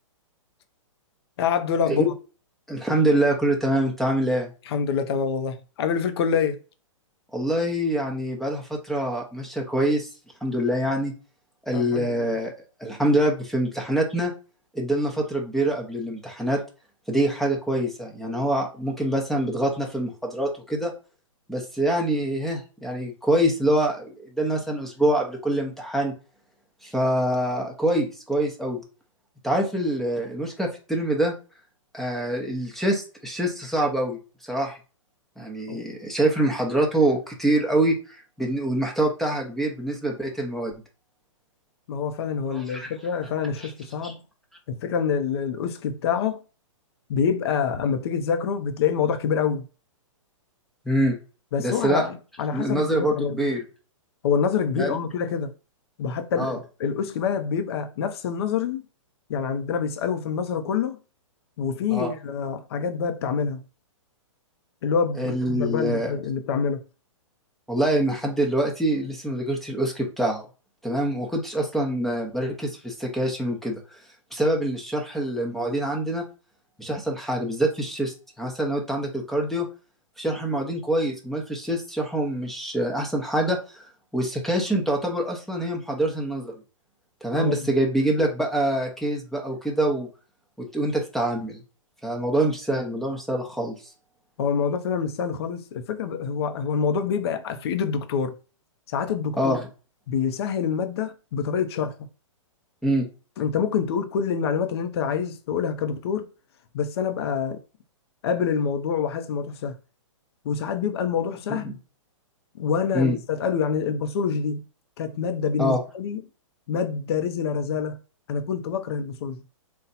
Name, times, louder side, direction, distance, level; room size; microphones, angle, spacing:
voice 1, 1.4-2.0 4.7-6.6 11.7-12.3 35.7-35.8 41.9-44.2 44.7-46.4 47.1-49.6 51.5-53.5 54.2-55.5 56.0-58.8 59.3-61.0 61.6-63.6 64.8-66.8 87.3-87.7 94.4-98.4 98.9-99.6 100.1-101.9 103.4-106.3 106.7-107.6 108.2-109.8 110.4-111.7 112.6-114.6 115.0-116.2 116.7-118.0 118.3-119.4, left 6 dB, 50° left, 0.7 m, -26 dB
voice 2, 2.7-4.5 7.3-10.1 10.4-11.1 11.7-12.5 12.8-14.3 14.7-16.6 17.1-20.9 21.5-26.1 26.8-28.8 29.4-31.3 31.9-34.8 35.4-40.7 42.5-42.9 43.6-43.7 44.0-44.1 50.9-51.2 51.6-52.1 52.5-53.6 54.8-55.0 56.4-56.6 61.9-62.1 65.2-66.1 67.7-70.5 70.8-74.0 74.3-76.2 76.8-79.7 80.2-83.8 84.1-86.6 87.2-90.1 90.6-91.6 92.0-93.7 99.4-99.6 102.8-103.1 111.5-111.8 112.9-113.2 115.6-115.8, right 1 dB, ahead, 0.8 m, -25 dB
4.1 x 2.3 x 4.0 m
hypercardioid pair, 150°, 17 cm